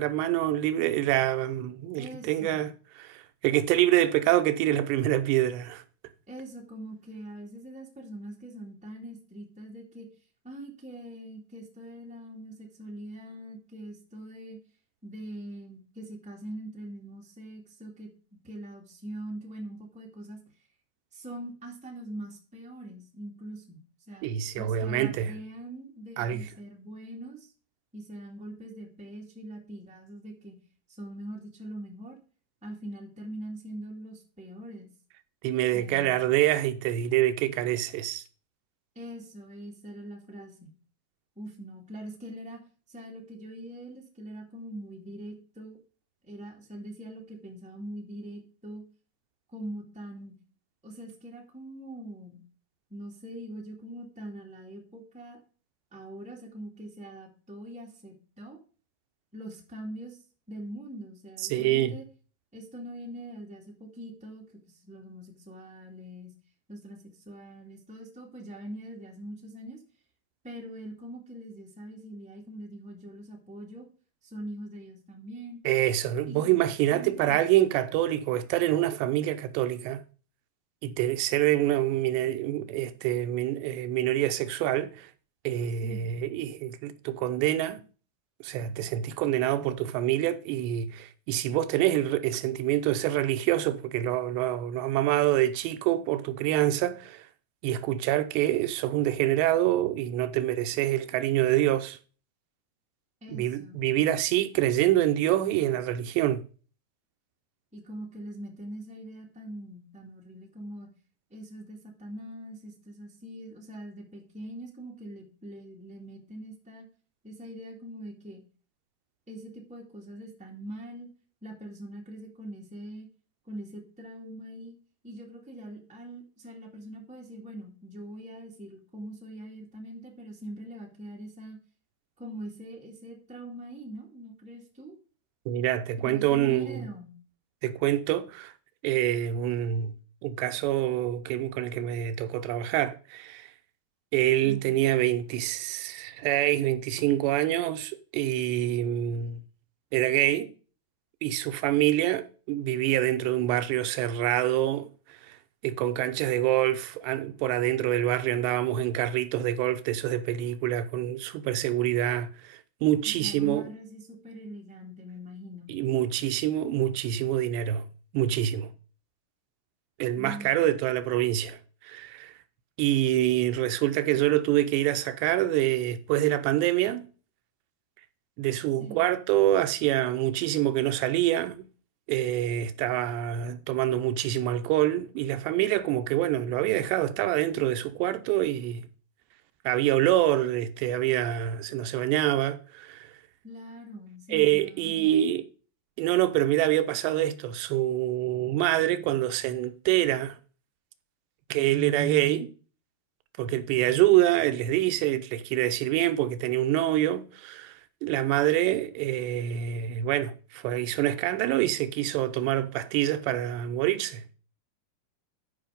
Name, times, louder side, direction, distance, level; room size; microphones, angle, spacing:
voice 1, 0.0-2.7 3.0-5.8 24.2-25.3 26.2-26.5 35.4-38.2 61.4-61.9 75.7-80.0 80.8-85.1 85.4-87.8 88.4-97.3 97.6-102.0 103.3-106.4 135.5-136.8 137.6-138.5 138.8-140.0 140.2-143.5 144.1-149.4 149.9-150.5 151.2-155.4 155.6-163.7 165.7-167.9 168.1-168.7 170.0-171.6 171.8-172.3 172.8-177.1 178.4-181.7 182.1-188.9 189.7-193.1 194.3-195.4 196.0-200.4 201.5-202.5 203.4-214.2, right 13 dB, 85° right, 3.0 m, -26 dB
voice 2, 2.0-2.6 6.3-10.1 10.4-14.6 15.0-18.1 18.4-20.4 21.1-23.8 24.1-24.3 24.6-27.5 27.9-30.6 30.9-32.2 32.6-34.9 35.7-36.2 38.9-40.7 41.3-42.6 42.9-45.8 46.3-48.8 49.5-50.4 50.8-52.4 52.9-55.4 55.9-58.6 59.3-60.2 60.5-62.0 62.5-66.3 66.7-69.8 70.4-73.9 74.2-75.6 76.3-76.6 76.9-77.5 85.8-86.2 103.2-103.8 107.7-110.9 111.3-116.9 117.2-118.4 119.3-121.1 121.4-123.1 123.4-124.8 125.0-131.6 132.2-135.0 136.0-137.1 144.4-144.7 163.0-165.7 170.2-170.7 178.8-179.1 193.4-195.1, right 1 dB, 5° right, 1.2 m, -42 dB
12.0 x 5.2 x 5.2 m
omnidirectional pair, 4.9 m